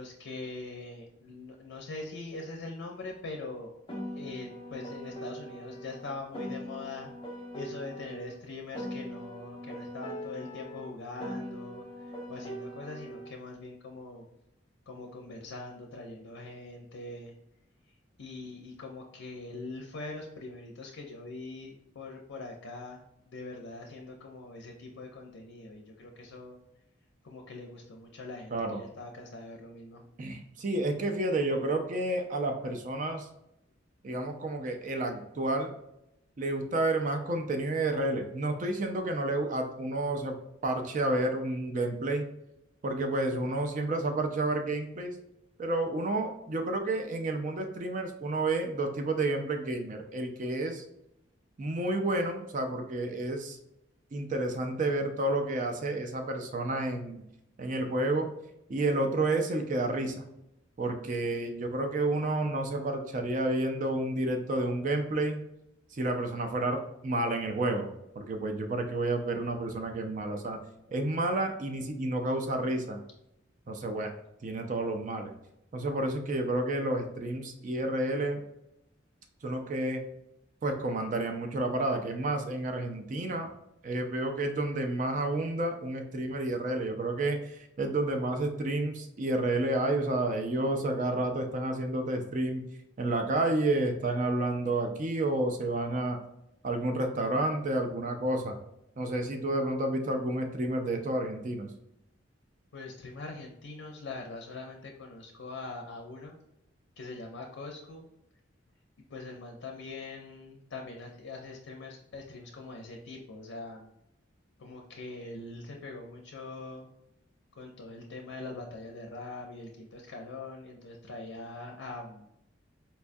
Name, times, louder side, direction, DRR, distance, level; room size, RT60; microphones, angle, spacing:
voice 1, 0.0-3.8 4.2-7.1 7.5-14.3 14.9-17.3 18.2-26.6 27.2-30.1 102.7-106.4 107.0-108.1 109.1-113.9 114.6-116.9 117.6-122.3, left 3 dB, 90° left, 2 dB, 0.5 m, -42 dB
Piano, 3.9-8.3 8.7-13.3, equal, 25° left, 0.5 m, -41 dB
voice 2, 28.5-28.8 30.2-33.3 34.0-35.7 36.4-42.3 42.8-45.2 45.6-50.8 51.6-53.6 54.1-57.2 57.6-58.3 58.7-60.3 60.8-65.4 65.9-67.9 68.2-70.6 70.9-73.0 73.7-74.1 74.4-75.3 75.7-78.4 79.4-80.0 80.6-83.5 83.8-92.6 93.0-96.2 96.6-98.6 99.0-101.7, right 2 dB, 40° right, 4 dB, 0.4 m, -30 dB
4.3 x 2.3 x 2.5 m, 0.84 s
head